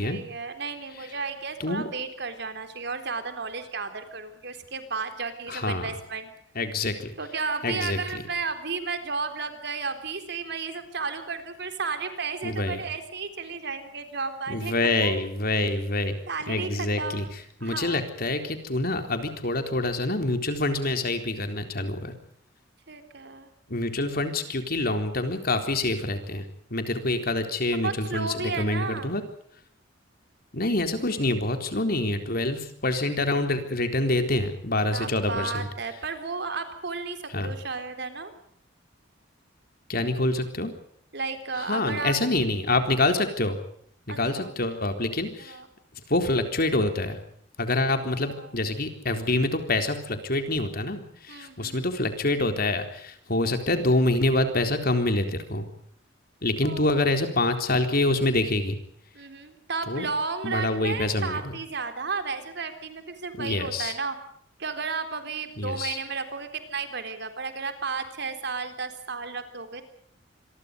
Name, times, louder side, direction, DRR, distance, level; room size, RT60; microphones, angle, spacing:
voice 1, 0.0-6.3 7.2-14.7 15.0-15.1 16.3-17.3 17.6-18.0 22.9-23.5 27.7-29.1 34.9-38.3 41.1-42.2 44.1-44.5 45.4-45.7 48.2-48.5 51.3-51.8 56.6-57.0 59.1-64.2 64.6-69.8, right 4 dB, 60° right, 8 dB, 3.8 m, -33 dB
voice 2, 5.5-5.9 6.6-7.1 7.6-8.0 12.4-12.8 14.5-16.2 16.5-17.3 17.6-22.1 23.7-29.2 30.5-35.7 37.3-37.5 39.9-40.7 41.6-43.6 44.1-45.6 46.1-47.2 47.6-55.7 56.4-58.8 59.9-60.1 60.4-61.5 63.4-63.9 65.6-66.0, left 2 dB, 50° left, 7 dB, 4.0 m, -26 dB
27.0 x 22.5 x 5.2 m, 0.65 s
head